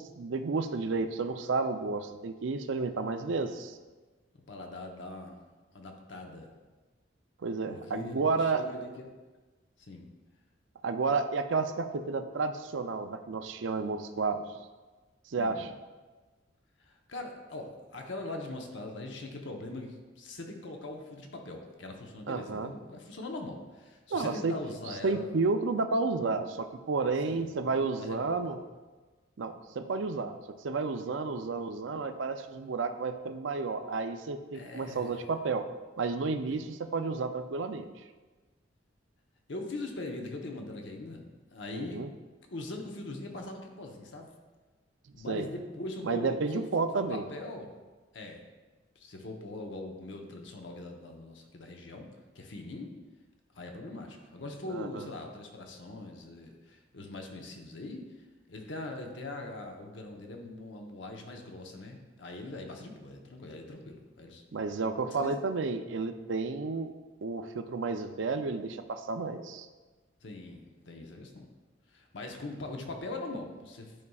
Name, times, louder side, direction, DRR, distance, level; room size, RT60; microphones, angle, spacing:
voice 1, 0.0-3.8 7.4-8.6 10.8-14.4 15.3-15.7 22.3-22.7 24.1-24.5 25.0-28.6 29.4-30.3 30.6-35.7 36.0-37.9 41.7-42.1 45.3-45.5 46.0-47.3 54.7-55.1 64.5-66.9 67.2-69.7, right 4 dB, 75° right, 9 dB, 0.5 m, -31 dB
voice 2, 4.3-5.4 5.7-6.5 7.7-9.1 9.8-10.1 15.4-15.7 16.8-25.3 27.2-28.5 34.5-35.3 36.5-36.6 39.5-41.2 41.5-42.1 42.5-44.3 45.1-47.7 48.1-48.5 48.9-52.1 52.3-52.9 53.5-58.0 58.5-64.4 65.2-65.4 70.2-71.5 71.9-73.9, left 2 dB, 70° left, 2 dB, 0.9 m, -42 dB
11.0 x 5.4 x 2.4 m, 1.3 s
head